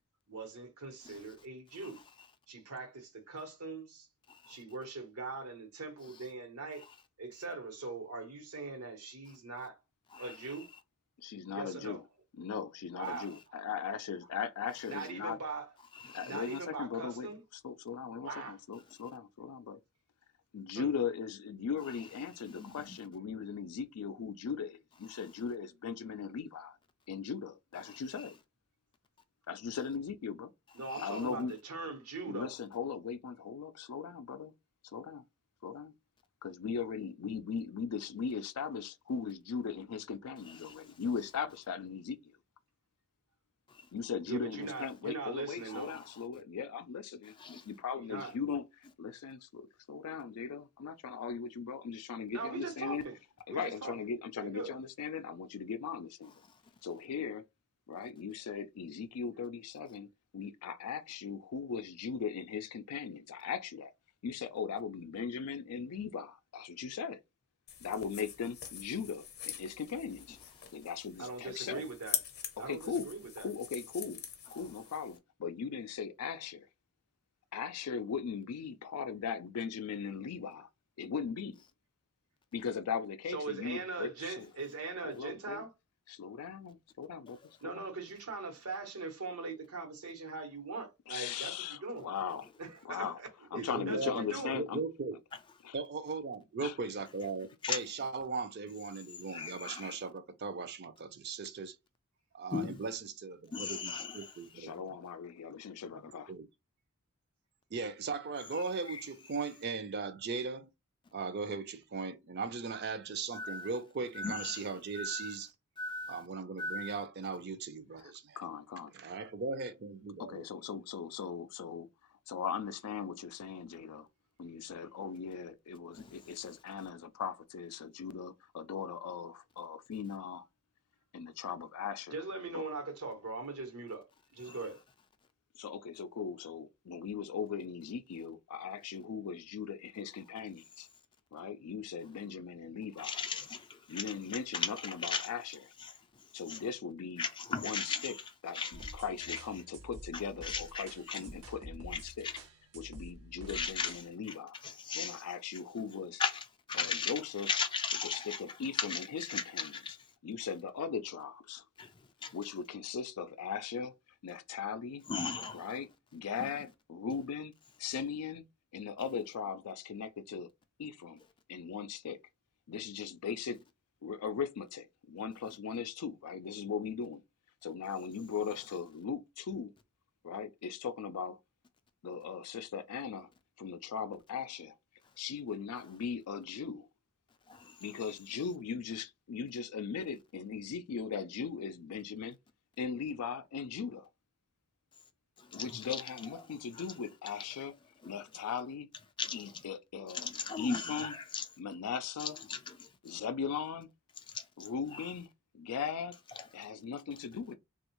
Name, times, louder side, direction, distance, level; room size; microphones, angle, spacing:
voice 1, 0.3-2.0 2.5-4.1 4.5-6.9 7.2-9.8 10.2-10.7 11.5-12.0 12.9-13.4 14.9-15.7 16.2-17.4 18.2-18.6 20.7-20.9 30.7-32.5 44.3-45.9 48.0-48.3 52.3-53.1 53.5-54.0 54.4-54.7 71.2-72.2 72.6-73.5 83.3-85.7 87.6-92.1 92.6-93.3 93.5-94.6 132.1-134.0 134.3-134.8, right 3 dB, 90° right, 1.1 m, -41 dB
voice 2, 4.3-4.6 6.8-6.9 10.1-10.7 15.9-16.6 21.9-22.0 22.5-23.0 25.1-25.2 27.8-28.3 30.8-31.2 40.5-41.0 43.7-43.9 45.7-46.2 47.2-47.7 56.5-56.6 70.6-70.7 74.5-74.6 87.4-87.5 97.6-97.8 99.1-100.0 102.5-102.9 103.5-104.5 108.5-109.1 113.3-113.7 114.1-114.7 114.9-115.4 115.8-116.2 116.6-117.0 125.9-126.5 130.1-130.2 134.4-134.6 143.0-145.3 145.8-146.6 147.2-149.4 150.1-151.4 151.9-152.4 153.5-155.2 155.5-155.6 156.2-157.1 157.4-160.1 161.8-162.4 165.1-165.8 166.4-166.5 175.5-175.6 187.5-187.9 195.4-196.0 196.5-197.0 198.0-198.2 199.2-199.7 200.1-201.5 202.2-203.2 204.2-205.1 206.3-206.5, left 5 dB, 20° left, 0.3 m, -39 dB
voice 3, 11.2-12.0 12.4-15.4 16.1-17.3 17.6-19.8 20.5-26.8 27.1-28.3 29.5-30.5 31.0-31.5 32.3-34.5 34.9-35.2 35.6-35.9 36.4-42.4 43.9-48.6 49.0-53.1 53.5-56.3 56.8-57.4 57.9-60.1 60.3-63.9 64.2-67.2 67.8-70.4 70.7-71.8 72.6-73.1 73.4-74.2 74.5-76.7 77.5-80.7 81.0-81.6 82.5-84.5 85.0-85.6 86.1-87.4 87.8-87.9 91.1-92.5 92.8-93.2 93.5-94.8 95.6-95.8 96.6-96.7 104.5-106.3 118.0-118.9 120.2-121.9 122.3-124.1 124.4-130.4 131.1-132.2 132.5-132.6 135.5-140.9 141.3-143.1 143.9-145.6 146.3-147.2 147.6-148.1 148.4-148.6 149.0-152.3 152.7-154.5 154.9-156.2 156.8-157.5 158.1-159.7 160.2-161.6 162.3-163.9 164.2-165.0 165.5-167.5 167.8-168.5 168.7-170.5 170.8-171.2 171.5-172.2 172.7-173.6 174.0-177.2 177.6-179.7 180.2-181.4 182.0-183.3 183.6-184.8 185.2-186.9 187.8-192.4 192.8-194.1 195.5-197.7 198.1-198.9 199.3-200.3 200.6-201.1 201.6-202.4 203.0-203.9 204.6-205.3 205.5-206.2 206.5-207.6, left 6 dB, 90° left, 0.4 m, -39 dB
sound 1, 67.7-75.2, left 10 dB, 45° left, 0.7 m, -43 dB
voice 4, 93.5-94.3 94.5-95.2 95.7-101.8 102.4-104.8 106.3-106.5 107.7-110.7 111.1-115.5 116.1-118.4 118.9-120.4, right 4 dB, 50° right, 0.5 m, -38 dB
sound 2, 148.7-154.1, right 1 dB, 75° right, 0.7 m, -49 dB
3.4 x 2.4 x 2.9 m
head